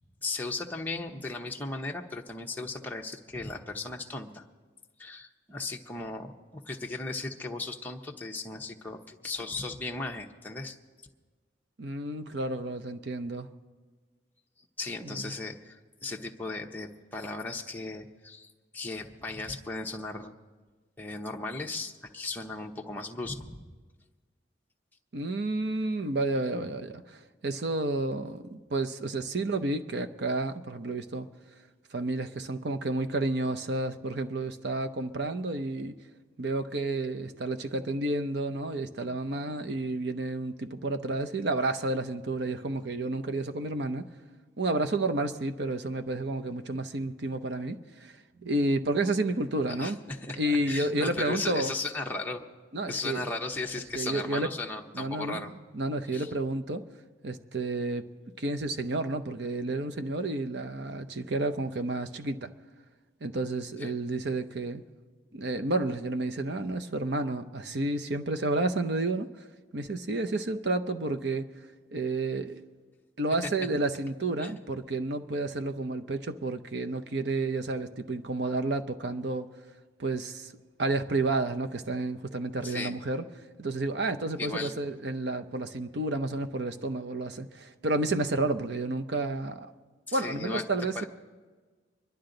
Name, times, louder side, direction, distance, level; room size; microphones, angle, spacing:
voice 1, 0.2-4.4 5.0-10.8 14.8-20.3 21.0-23.6 49.7-52.5 52.8-55.5 56.1-56.3 63.8-63.9 74.4-74.5 82.6-83.0 84.4-84.8 90.1-90.7 90.9-91.0, left 3 dB, 10° left, 0.8 m, -36 dB
voice 2, 11.8-13.5 15.0-15.2 25.1-31.3 31.9-35.9 36.4-44.1 44.6-48.1 48.4-50.0 50.4-51.7 52.7-53.2 53.9-54.5 54.9-55.5 55.7-56.9 57.2-58.1 58.4-62.5 63.2-64.8 65.3-69.3 69.7-71.5 71.9-72.6 73.2-79.5 80.0-80.5 80.8-83.2 83.6-89.7 90.1-90.9, right 2 dB, 60° right, 0.7 m, -31 dB
25.0 x 11.5 x 3.9 m
head